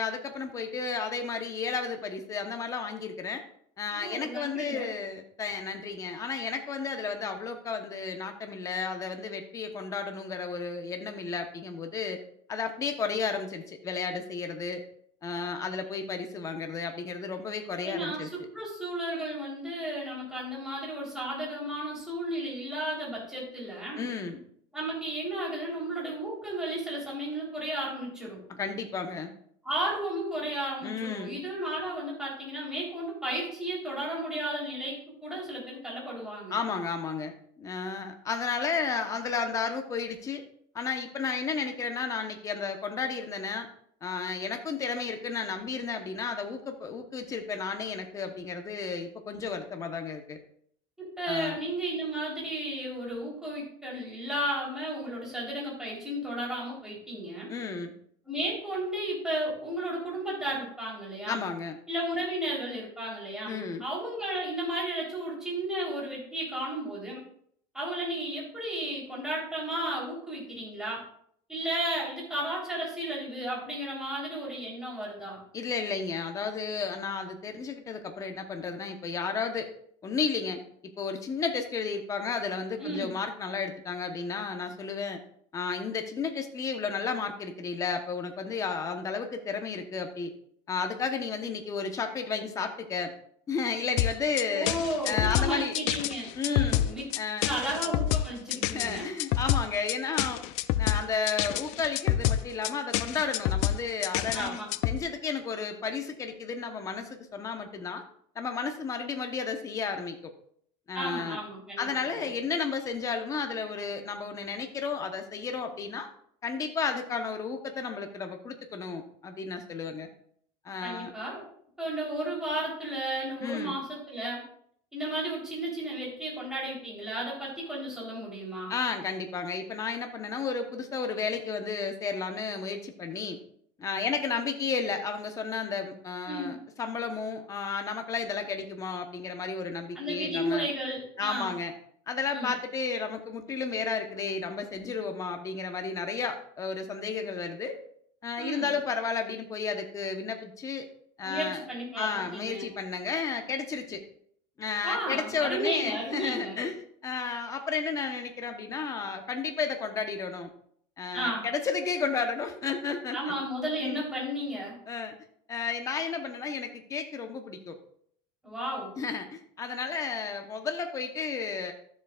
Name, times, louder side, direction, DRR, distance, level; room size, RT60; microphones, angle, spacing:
voice 1, 0.0-3.4 3.8-12.2 12.5-14.8 15.2-18.3 24.0-24.4 28.5-29.3 30.8-31.4 36.5-40.4 40.7-43.7 44.0-50.4 51.3-51.6 57.5-57.9 61.3-61.8 63.4-63.8 75.5-79.7 80.0-80.6 81.0-85.2 85.5-90.3 90.7-93.1 93.5-94.7 95.0-95.7 96.3-96.8 97.2-97.6 98.7-100.4 100.8-104.6 104.8-108.0 108.3-110.2 110.9-111.4 111.8-116.1 116.4-120.1 120.6-121.1 123.4-123.7 128.7-133.4 133.8-140.7 141.2-141.7 142.1-147.7 148.2-150.9 151.2-151.6 152.0-154.0 154.6-160.5 161.0-163.4 163.8-164.0 164.9-165.1 165.5-167.8 169.0-171.7, left 5 dB, 25° left, 6 dB, 1.0 m, -33 dB
voice 2, 3.9-4.9 17.8-24.0 24.7-28.4 29.6-36.5 51.0-57.5 58.3-61.4 61.9-67.2 67.7-71.0 71.5-75.4 82.8-83.1 94.5-97.0 97.4-99.1 104.3-104.7 110.9-112.3 120.8-121.4 121.8-124.4 124.9-128.7 136.3-136.5 139.9-141.5 142.3-142.5 148.4-148.7 151.2-152.7 154.8-156.6 161.1-161.5 163.1-164.8 168.4-168.9, right 1 dB, 5° right, -5 dB, 3.7 m, -34 dB
sound 1, 94.0-105.0, left 12 dB, 60° left, 0.4 m, -28 dB
13.0 x 7.2 x 2.5 m, 0.65 s
cardioid pair, 140°, 13 cm